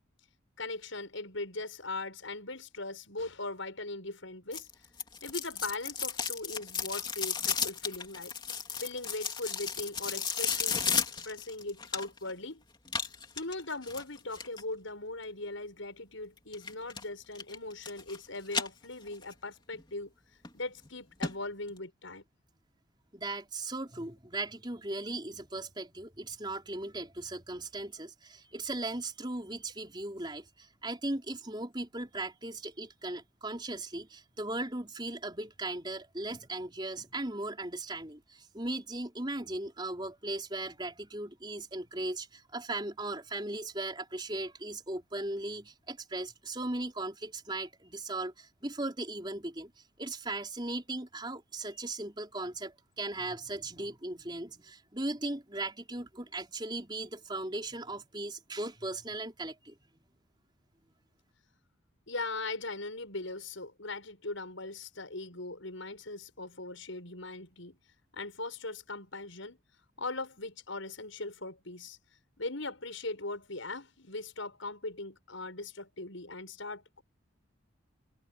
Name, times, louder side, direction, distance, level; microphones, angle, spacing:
voice 1, 0.6-4.7 5.2-8.3 8.8-12.6 13.4-20.1 20.5-22.2 62.1-67.8 68.1-69.6 70.0-72.0 72.4-77.0, left 2 dB, 75° left, 6.9 m, -39 dB
sound 1, 4.5-12.3 12.9-14.6 16.5-17.0 17.4-18.2 18.5-19.3 19.7-19.8 20.4-20.5 20.9-21.0 21.2-21.3 21.7-21.8, left 6 dB, 20° left, 3.1 m, -34 dB
voice 2, 23.1-49.7 50.0-59.7, right 2 dB, 20° right, 4.6 m, -38 dB
head